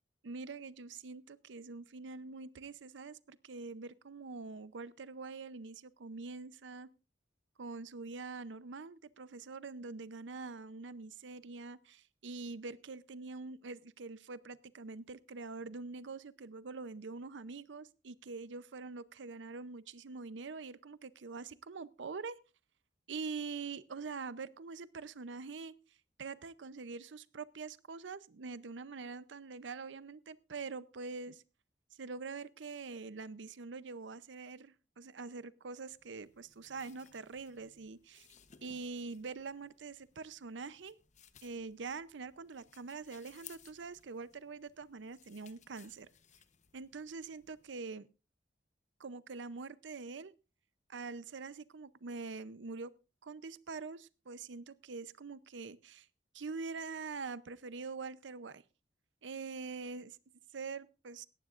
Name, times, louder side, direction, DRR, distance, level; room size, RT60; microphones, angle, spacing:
voice 1, 0.2-6.9 7.6-22.4 23.1-25.8 26.2-31.4 31.9-38.3 38.6-41.0 41.4-46.1 46.7-48.1 49.0-50.3 50.9-52.9 53.2-56.1 56.3-58.6 59.2-60.2 60.5-61.3, right 4 dB, 85° right, 17 dB, 0.6 m, -44 dB
Brick handling sounds, 35.9-47.7, left 9 dB, 40° left, 0.9 m, -62 dB
18.0 x 15.0 x 2.5 m, 0.30 s
head